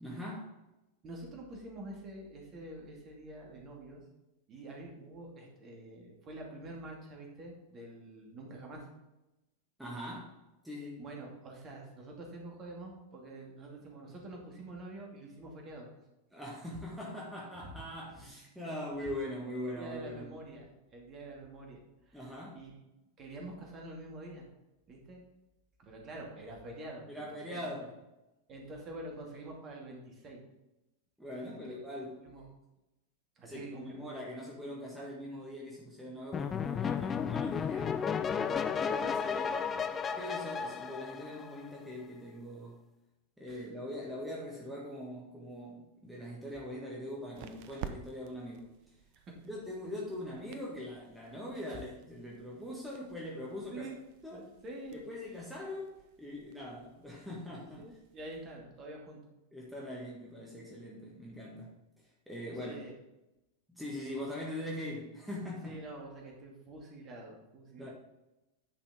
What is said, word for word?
Ajá. Nosotros pusimos ese, ese, ese día de novios y ahí hubo, este, fue la primera marcha, ¿viste? Del Nunca Jamás. Ajá. Sí, sí. Bueno, o sea, nosotros siempre jodemos porque nosotros decimos, nosotros nos pusimos novios y lo hicimos feriado. Ah, muy bueno, muy El bueno, día muy de la bueno. memoria, el día de la memoria. Ajá. Y queríamos casarnos el mismo día, ¿viste? Pero claro, era feriado. Era feriado. Entonces, bueno, conseguimos para el veintiséis. Bueno, pero igual. Fuimos- Se Así que como, conmemora que no se pudieron casar el mismo día que se pusieron novios porque no, no, no eligieron. Así que creo que son, son de las historias más bonitas que, que tengo. Eh, la voy a, la voy a preservar como, como de las historias bonitas que tengo para que me cuente la historia de un amigo. Yo, tengo, yo tuve un amigo que la, la novia le, le propuso, después le propuso casamiento, sí, después se casaron y nada. sí. Y ahí están, todavía juntos. Están ahí, me parece excelente, me encanta. Eh, bueno, Sí, sí, sí, sí, vos también te tenés que ir. sí, no, o sea que estoy fusilado, fusilado. Da-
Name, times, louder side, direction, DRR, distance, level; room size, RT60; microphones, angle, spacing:
voice 1, 0.0-0.5 9.8-10.4 10.6-11.0 16.3-20.3 22.1-22.6 27.1-27.9 31.2-32.1 33.5-37.9 39.0-39.5 40.1-42.8 43.4-48.7 49.5-53.9 54.2-54.5 54.9-55.9 56.2-57.8 59.5-61.7 62.3-62.8 63.7-65.8 67.8-67.9, left 1 dB, 5° right, -4 dB, 1.8 m, -42 dB
voice 2, 1.0-4.0 4.5-8.9 11.0-15.9 17.6-17.8 18.7-18.8 19.7-22.8 23.2-24.5 24.9-25.2 25.8-27.9 28.5-30.4 31.3-31.8 32.2-32.4 33.4-34.1 38.5-39.2 43.5-43.7 49.3-49.4 51.5-51.8 53.7-54.0 54.3-55.0 57.6-59.2 62.6-62.9 65.6-67.9, right 2 dB, 30° right, -1 dB, 2.3 m, -47 dB
sound 1, 36.3-41.8, left 6 dB, 20° left, 0.5 m, -33 dB
sound 2, 46.0-58.4, right 9 dB, 50° right, 0.6 m, -53 dB
10.0 x 5.9 x 3.8 m, 0.97 s
figure-of-eight pair, 90°, 0 cm